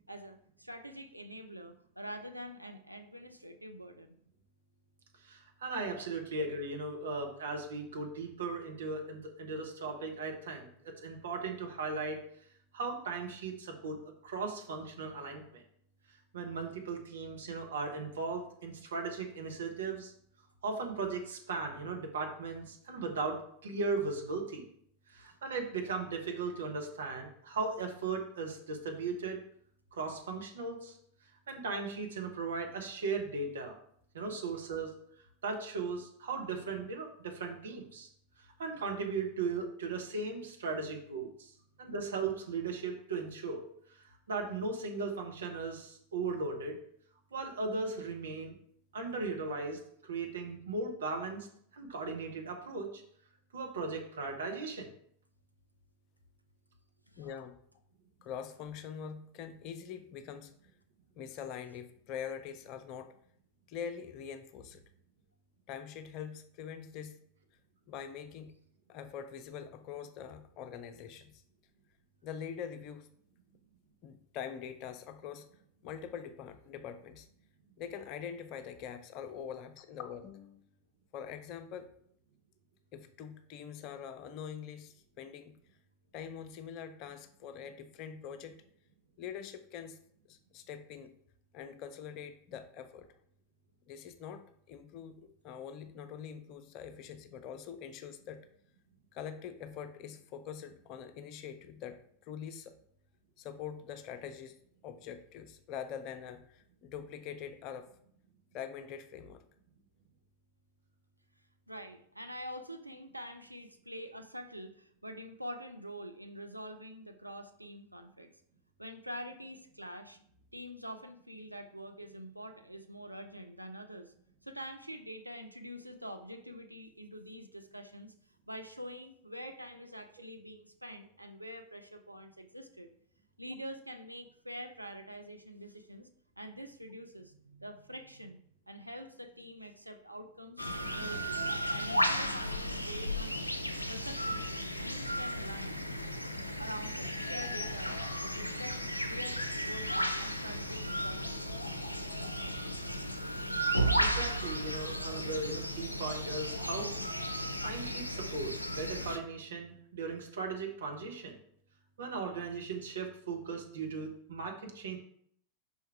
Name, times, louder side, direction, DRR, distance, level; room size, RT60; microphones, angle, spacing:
voice 1, 0.1-4.2 25.2-25.4 36.5-36.6 57.1-57.3 111.7-118.3 118.8-120.2 120.5-124.1 124.4-128.1 128.5-132.9 133.4-136.1 136.4-140.6 140.9-143.3 143.9-144.5 144.8-145.8 146.6-151.5, equal, 85° right, 7 dB, 0.4 m, -45 dB
voice 2, 5.2-12.2 12.7-15.6 16.3-20.1 20.6-24.6 25.1-29.4 29.9-31.0 31.5-33.8 34.1-35.0 35.4-38.1 38.6-43.6 43.9-46.8 47.3-48.6 48.9-51.5 51.7-53.0 53.5-54.9 154.0-161.4 162.0-165.0, right 4 dB, 65° right, 2 dB, 1.2 m, -37 dB
voice 3, 57.2-57.6 58.2-60.6 61.2-63.2 63.7-64.8 65.7-67.2 67.9-68.6 68.9-71.4 72.2-73.1 74.0-77.3 77.8-80.6 81.1-81.9 82.9-85.6 86.1-88.6 89.2-91.1 91.5-93.1 93.9-98.5 99.1-102.8 103.4-104.6 104.8-107.9 108.5-109.4, left 8 dB, 40° left, 8 dB, 0.6 m, -44 dB
sound 1, 140.6-159.2, equal, 85° left, 0.4 m, -34 dB
5.6 x 4.4 x 4.6 m, 0.65 s
figure-of-eight pair, 85°, 0 cm